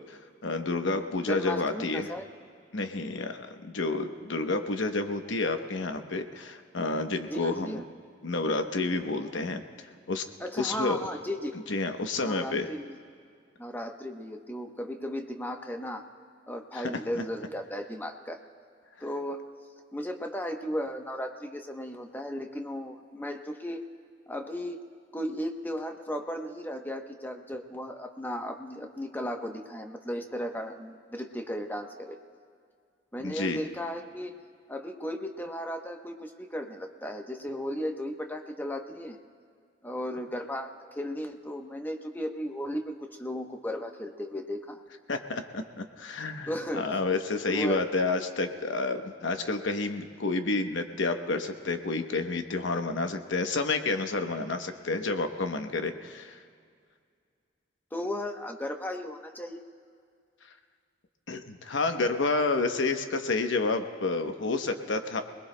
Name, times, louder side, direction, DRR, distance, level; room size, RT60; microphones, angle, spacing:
voice 1, 0.1-2.1 2.7-7.8 8.2-9.6 10.1-10.2 10.6-11.0 11.7-12.7 16.7-17.2 33.2-33.6 45.1-56.4 61.3-65.2, left 3 dB, 85° left, 7 dB, 0.9 m, -30 dB
voice 2, 1.3-2.3 7.3-7.8 10.4-11.6 12.2-12.9 13.6-16.0 16.5-18.4 19.0-19.4 19.9-23.8 24.3-24.8 25.1-32.2 33.1-34.3 34.7-39.2 39.8-44.8 46.5-46.9 47.5-47.8 57.9-59.6, equal, 10° left, 4 dB, 0.8 m, -35 dB
26.0 x 20.5 x 2.2 m, 2.2 s
head